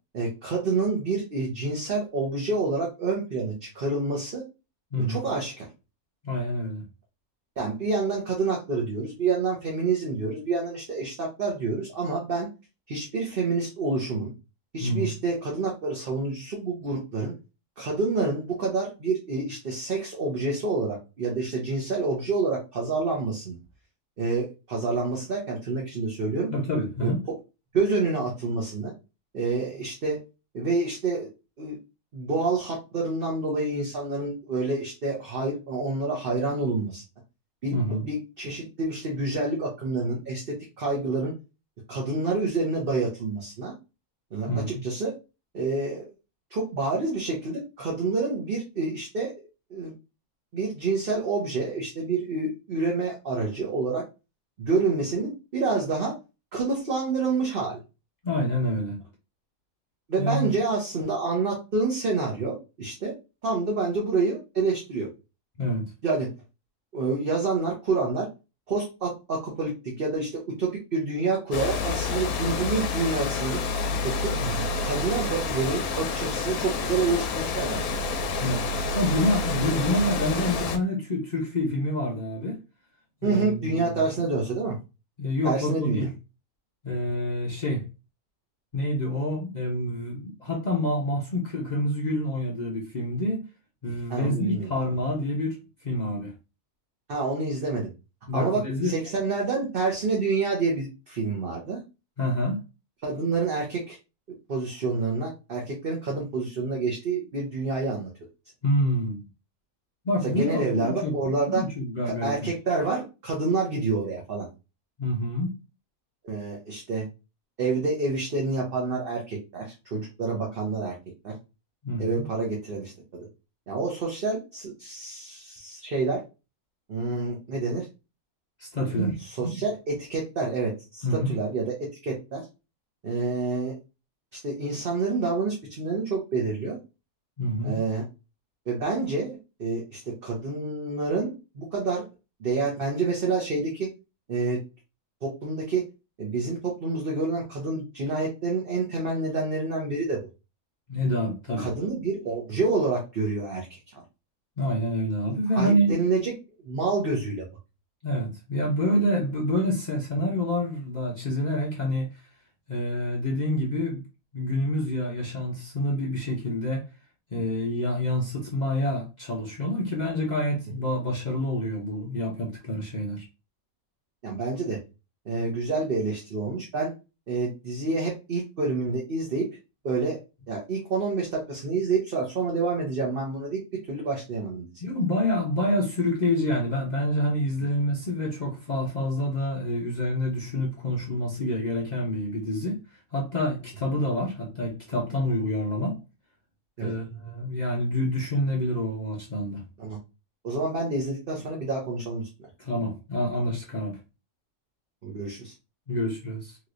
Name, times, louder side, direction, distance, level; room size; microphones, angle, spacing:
voice 1, 0.1-4.4 5.1-5.7 7.6-12.5 12.9-14.3 14.7-17.3 17.8-23.6 24.2-26.5 27.0-27.1 27.7-28.9 29.3-30.2 30.5-31.3 31.6-31.8 32.1-37.0 37.6-41.3 41.9-43.7 44.3-45.1 45.5-46.1 46.5-49.3 49.7-49.9 50.5-54.0 54.6-56.1 56.5-57.8 60.1-63.1 63.4-65.1 66.0-66.3 66.9-68.3 68.7-73.6 74.0-74.3 74.8-77.9 83.2-84.8 85.4-86.1 94.1-94.7 97.1-97.9 98.3-101.8 103.0-104.0 104.5-108.1 110.2-111.6 112.1-114.5 116.2-117.1 117.6-120.9 121.2-121.3 122.0-122.9 123.7-126.2 126.9-127.9 128.9-131.7 132.0-132.4 133.0-133.8 134.3-136.8 137.6-138.0 138.7-142.0 142.4-143.9 144.3-144.6 145.2-145.8 146.2-150.3 151.6-153.7 153.9-154.0 155.5-156.3 156.6-157.4 174.2-174.8 175.3-176.9 177.3-179.5 179.8-180.2 180.5-184.7 196.8-196.9 199.8-200.0 200.4-202.3 205.0-205.5, right 3 dB, 45° right, 0.9 m, -28 dB
voice 2, 4.9-5.3 6.2-6.8 14.8-15.1 26.5-27.2 37.7-38.1 44.5-44.8 58.2-59.0 60.2-60.6 65.6-65.9 74.4-74.6 78.4-78.7 78.9-82.6 83.2-83.9 85.2-86.1 86.8-87.9 88.7-93.5 93.8-95.6 95.8-96.3 98.3-99.0 102.2-102.6 108.6-109.3 110.0-112.5 115.0-115.6 120.3-120.5 121.8-122.2 128.6-129.1 131.0-131.3 137.4-137.8 150.9-151.7 154.6-155.9 158.0-162.1 162.7-164.0 164.3-166.9 167.3-173.3 184.8-192.8 193.1-196.0 196.8-199.7 202.6-204.0 205.9-206.6, left 1 dB, 55° left, 0.4 m, -27 dB
Water, 71.5-80.8, left 4 dB, 80° left, 1.0 m, -29 dB
3.0 x 3.0 x 2.5 m
omnidirectional pair, 1.6 m